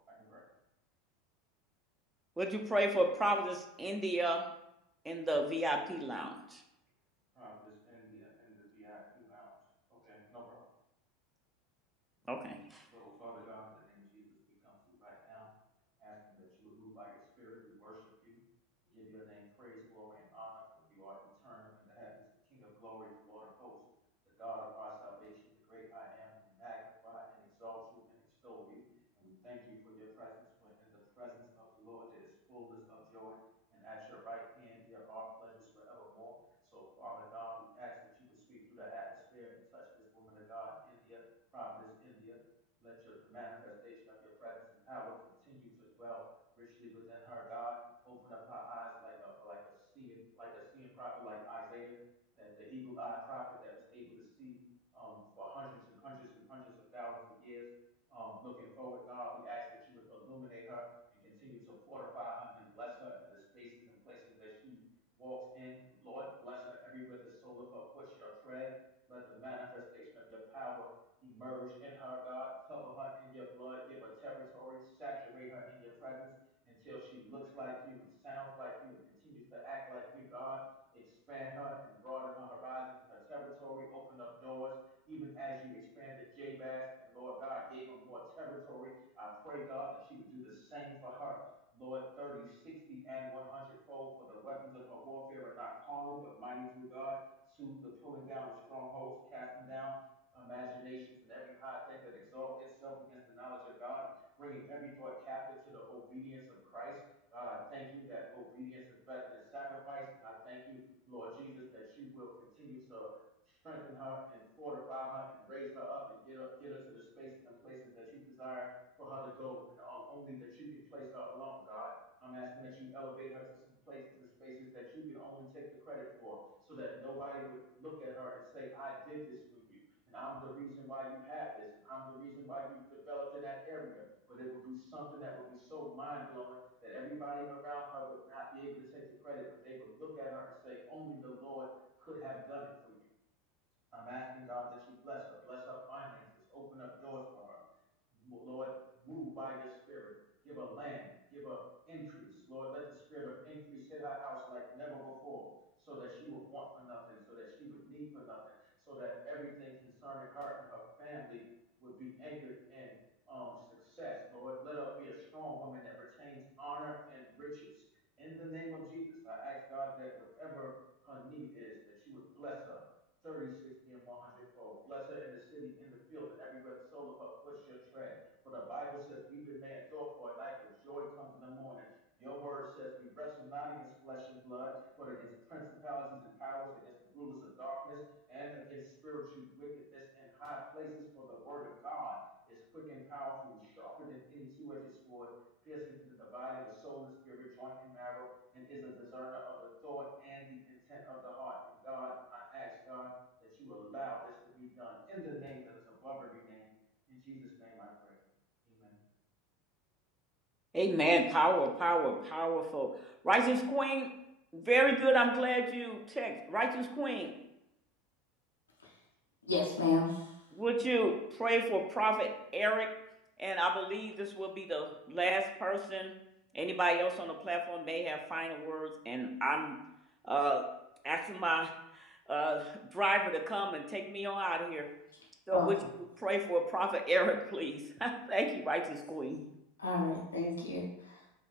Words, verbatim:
Would you pray for Prophetess India in the V I P lounge? Prophetess India in the V I P lounge. Okay, no problem. Okay. So, Father God, in the name of Jesus, we come to you right now, asking that you would move by your Spirit. We worship you, give your name praise, glory, and honor, for you are eternal in the heavens, the King of glory, the Lord of hosts, the God of our salvation, the great I am. We magnify and exalt you and extol you. And we thank you for your presence, for in the presence of the Lord there is fullness of joy, and at your right hand there are pleasures forevermore. So, Father God, we ask that you would sweep through the atmosphere and touch this woman of God, India, Prophetess India. Let your, the manifestation of your presence and power continue to dwell richly within her, God. Open up her eyes like a like a seeing like a seeing prophet, like Isaiah, that the eagle-eyed prophet that was able to see um, for hundreds and hundreds and hundreds of thousands of years. Um, looking forward, God, we ask that you would illuminate her and continue to fortify her and bless her in the spaces and places that she walks in. Lord, bless her everywhere the sole of her foot shall tread. Let the manifestation of your power emerge in her, God. Cover her in your blood. Give her territory. Saturate her in your presence until she looks like you and sounds like you and continues to act like you, God. Expand her and broaden her horizons and her territory. Open up doors, even as you expanded Jabez and Lord God gave him more territory. I pray, God, that you would do the same for her. Lord, thirty, sixty, and one hundred fold, for the weapons of her warfare are not carnal, but mighty through God, to the pulling down of strongholds, casting down imaginations and every high thing that exalts itself against the knowledge of God, bringing every thought captive to the obedience of Christ. God, I thank you that obedience is better than sacrifice, and I thank you, Lord Jesus, that you will continue to strengthen her and fortify her and raise her up and get her, get her to the spaces and places that you desire for her to go, and um, only that you can place her alone, God. I'm asking that you elevate her to some places and spaces that you can only take the credit for, so that nobody would look at her and say, I did this for you, and I'm the reason why you have this, and I'm the reason why you developed in that area. But it would be something that would be so mind-blowing that everybody around her would not be able to take the credit, but they would look at her and say, only the Lord could have done it for you. I'm asking, God, that you bless her, bless her finances, open up doors for her. Lord, move by your Spirit. Give her land, give her increase. Lord, let the spirit of increase hit her house like never before, so that she would want for nothing, so that she would need for nothing, so that everything concerning her and her family would be anchored in um, success. Lord, let her be a strong woman that retains honor and riches. In the name of Jesus, I ask, God, that whatever her need is, that you would bless her thirty, sixty, and one hundred fold. Bless her in the city, in the field, and everywhere the sole of her foot shall tread. For the Bible says, weeping may endure for a night, but joy comes in the morning. Your word says, we wrestle not against flesh and blood, but against principalities and powers, against the rulers of darkness, and against spiritual wickedness in high places. For the word of God is quick and powerful and sharper than any two-edged sword, piercing to the dividing of soul and spirit, joint and marrow, and is a discerner of the thought and the intent of the heart. And God, I ask, God, that you allow this to be done in the name that is above every name. In Jesus' name I pray. Amen. Amen. Power, power, powerful. Righteous Queen, very good. I'm glad you text. Righteous Queen. Yes, ma'am. Would you pray for Prophet Eric? And I believe this will be the last person. Anybody else on the platform may have final words. And I'm uh, asking my uh, driver to come and take me on out of here. So oh. Would you pray for Prophet Eric, please? Thank you, Righteous Queen. All right, thank you.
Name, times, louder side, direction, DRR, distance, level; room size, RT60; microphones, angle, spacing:
voice 1, 0.1-0.4 7.3-9.5 10.0-10.6 12.9-14.2 14.6-15.5 16.0-18.4 18.9-22.2 22.5-23.8 24.4-28.8 29.2-33.4 33.7-36.4 36.7-41.2 41.5-42.4 42.8-45.7 46.0-46.2 46.6-51.9 52.4-54.6 54.9-57.6 58.1-60.9 61.2-64.8 65.2-68.8 69.1-70.9 71.2-76.3 76.6-80.6 80.9-84.8 85.1-91.4 91.7-97.2 97.5-100.0 100.3-107.0 107.3-113.2 113.6-129.8 130.1-141.7 142.0-142.9 143.9-146.2 146.5-147.6 148.2-150.1 150.4-155.5 155.8-161.4 161.8-163.0 163.3-167.8 168.2-170.7 171.0-172.8 173.2-178.2 178.4-181.9 182.2-195.3 195.6-198.3 198.5-203.1 203.4-206.7 207.1-208.1 208.7-209.0, equal, 25° right, -11 dB, 1.2 m, -47 dB
voice 2, 2.4-4.4 5.1-6.6 12.3-12.6 210.7-212.9 213.2-214.1 214.5-217.3 220.5-222.9 223.4-226.1 226.5-229.8 230.2-230.6 231.0-231.7 232.0-234.9 235.5-235.8 236.2-239.4, right 1 dB, 10° right, 3 dB, 0.4 m, -32 dB
voice 3, 219.5-220.4 235.5-235.7 239.3-239.4 239.8-241.2, left 3 dB, 85° left, -2 dB, 0.4 m, -32 dB
2.5 x 2.1 x 2.4 m, 0.83 s
figure-of-eight pair, 80°, 0 cm